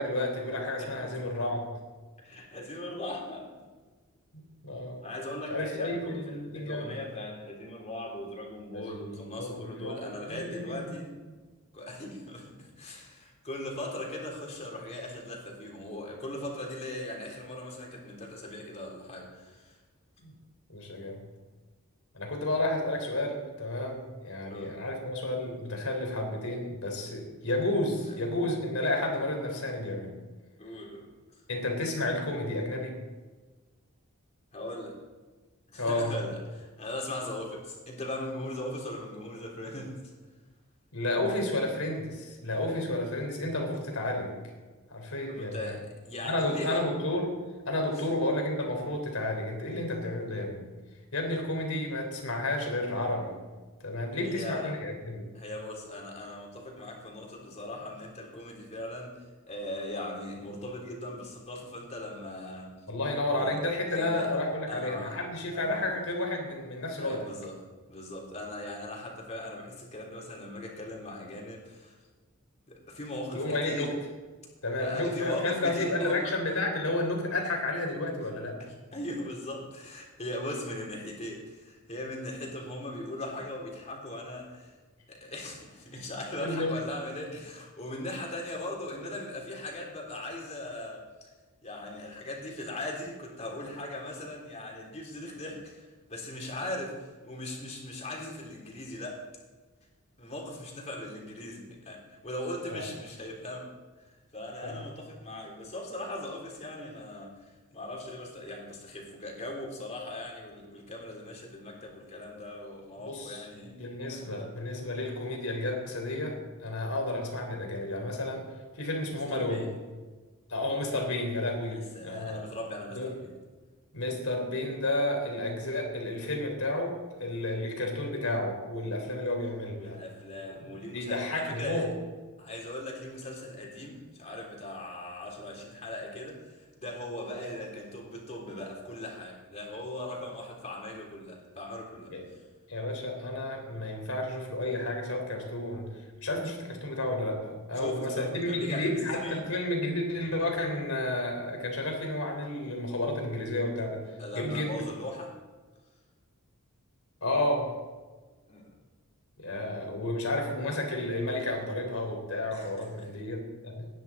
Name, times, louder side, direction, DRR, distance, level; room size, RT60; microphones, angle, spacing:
voice 1, 0.0-1.7 4.3-5.0 5.5-7.0 8.7-10.8 20.2-20.3 20.7-21.2 22.1-30.2 31.5-33.0 35.8-36.1 40.9-44.4 44.9-45.7 46.2-47.3 47.7-50.6 51.1-53.4 53.8-55.3 62.9-67.2 73.3-73.9 74.6-78.6 86.4-86.7 102.7-102.8 104.6-104.8 113.1-116.4 116.6-118.4 118.8-119.6 120.5-122.4 122.9-123.1 123.9-126.9 127.2-130.0 130.9-131.9 142.1-142.2 142.7-145.9 146.2-154.0 154.3-154.8 157.2-157.7 159.4-163.9, left 1 dB, 85° left, 2 dB, 3.6 m, -31 dB
voice 2, 0.8-1.4 2.2-3.6 5.0-11.1 11.7-19.8 24.5-24.8 28.0-28.2 30.6-31.4 34.5-35.0 35.7-40.1 45.3-46.9 47.9-48.0 54.2-54.8 55.3-59.2 59.5-62.8 63.3-63.6 63.9-64.3 64.7-65.2 65.5-65.8 67.0-67.6 67.9-72.0 72.7-73.9 74.8-76.3 78.6-84.8 85.1-91.3 91.6-99.2 100.2-103.7 104.0-113.8 114.1-114.5 119.3-119.7 121.7-123.4 129.7-131.9 132.4-142.4 147.8-149.4 154.2-155.3 158.5-158.8 162.5-163.1, left 1 dB, 35° left, -1 dB, 3.5 m, -39 dB
18.5 x 10.5 x 4.2 m, 1.3 s
head